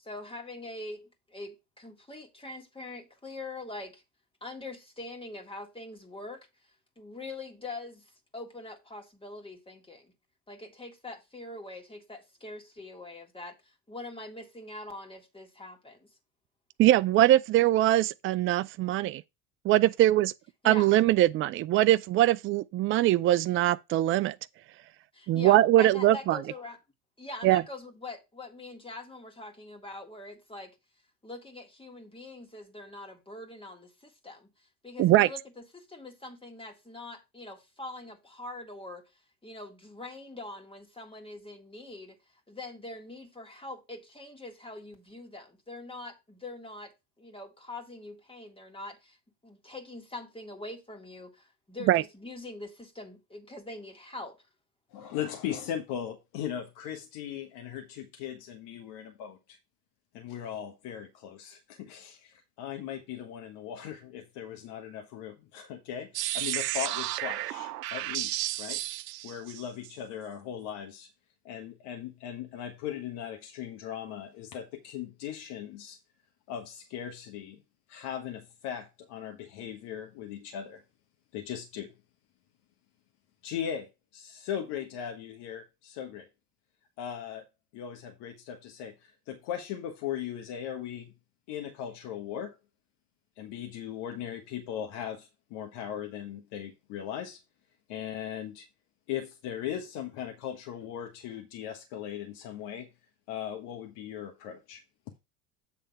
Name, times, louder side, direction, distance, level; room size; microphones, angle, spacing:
voice 1, 0.0-4.0 4.4-6.5 7.0-10.1 10.5-16.1 20.6-20.9 25.1-26.8 27.2-30.7 31.2-34.5 34.8-39.0 39.4-42.2 42.5-49.2 49.4-54.4, left 2 dB, 10° left, 1.9 m, -43 dB
voice 2, 16.8-19.2 19.6-20.3 20.6-24.4 25.3-26.4 27.4-27.6 35.0-35.3 51.9-52.0, right 14 dB, 30° right, 0.4 m, -22 dB
voice 3, 54.9-59.6 60.1-68.8 69.2-71.1 71.4-76.0 76.5-77.6 77.9-80.8 81.3-81.9 83.4-86.3 87.0-87.4 87.7-91.1 91.5-92.6 93.4-97.4 97.9-98.7 99.1-102.9 103.3-104.8, left 9 dB, 55° left, 1.3 m, -38 dB
sound 1, 66.1-69.9, right 15 dB, 80° right, 0.5 m, -33 dB
8.3 x 3.3 x 5.6 m
hypercardioid pair, 80°, 47 cm